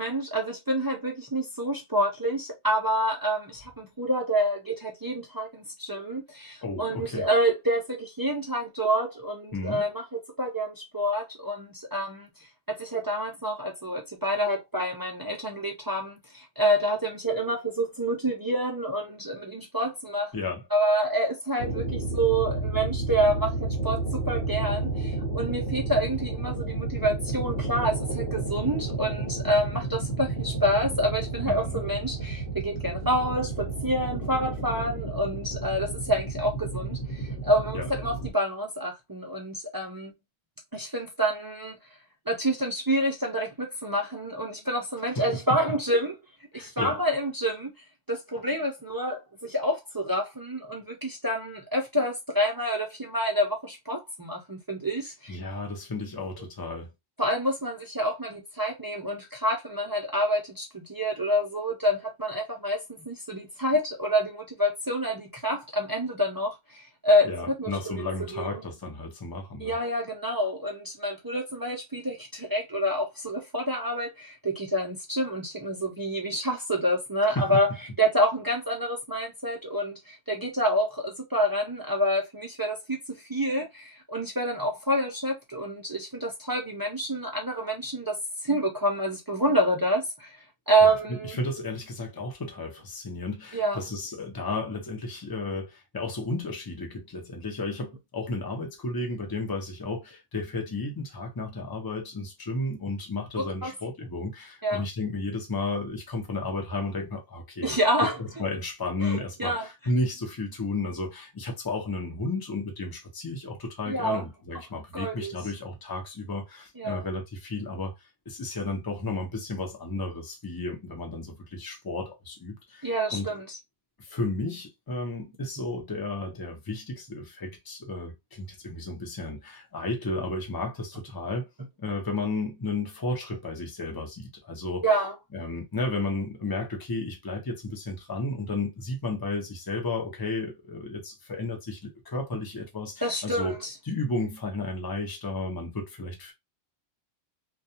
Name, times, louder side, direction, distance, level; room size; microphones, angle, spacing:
voice 1, 0.0-10.0 10.4-12.3 12.7-20.3 20.7-24.0 24.3-40.1 40.7-41.8 42.3-46.2 46.5-47.7 48.1-55.4 57.2-68.6 69.6-77.7 78.0-83.0 83.3-88.2 88.4-90.3 90.7-91.4 93.5-93.8 103.4-103.7 104.6-104.8 107.6-108.2 109.0-109.7 113.9-114.2 114.9-115.3 116.8-117.0 122.8-123.4 134.8-135.1 143.0-143.7, equal, 35° right, 0.3 m, -28 dB
voice 2, 6.6-7.3 9.5-9.8 20.3-20.6 31.4-31.8 37.7-37.9 46.5-47.0 55.3-56.9 67.2-69.7 77.3-77.4 90.8-117.9 118.3-123.3 124.0-131.5 131.8-134.8 135.3-143.5 143.9-146.3, left 2 dB, 25° left, 0.6 m, -33 dB
sound 1, 21.6-38.3, right 3 dB, 50° left, 1.2 m, -31 dB
2.3 x 2.3 x 2.7 m
omnidirectional pair, 1.2 m